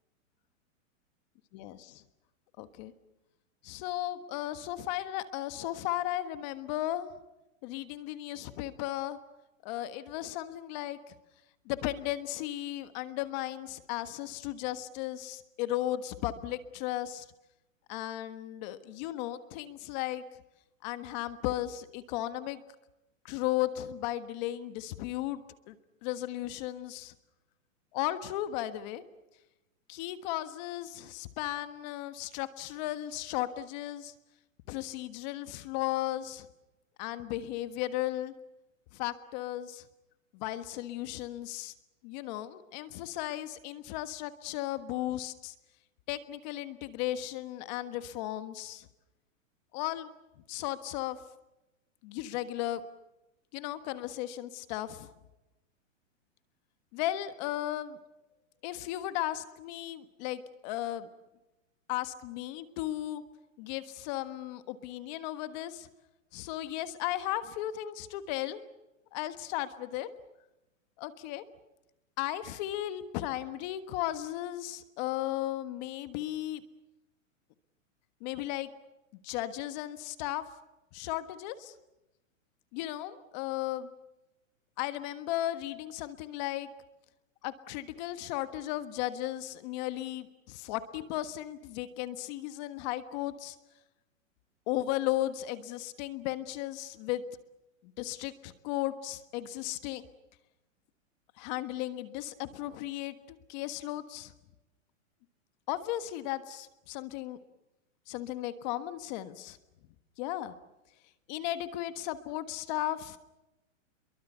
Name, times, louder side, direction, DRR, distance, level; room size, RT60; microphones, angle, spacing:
voice 1, 1.5-2.0 2.6-2.9 3.6-7.1 7.6-9.2 9.6-11.0 11.6-17.2 17.9-20.2 20.8-22.6 23.2-25.4 25.7-25.8 26.0-27.1 27.9-29.0 29.9-34.1 34.7-36.5 37.0-38.3 38.9-39.8 40.3-41.7 42.0-45.5 46.1-48.9 49.7-50.1 50.5-51.2 52.0-52.8 53.5-55.1 56.9-58.0 58.6-61.1 61.9-63.2 63.6-65.9 66.3-68.6 69.1-70.1 71.0-71.4 72.2-76.6 78.2-78.7 79.2-80.5 80.9-81.7 82.7-83.9 84.8-86.7 87.4-93.6 94.7-97.2 97.8-100.0 101.4-104.3 105.7-107.4 108.1-109.6 110.2-110.5 111.3-113.2, left 14 dB, 35° left, 11 dB, 1.5 m, -35 dB
29.0 x 23.0 x 6.9 m, 0.96 s
hypercardioid pair, 155°, 39 cm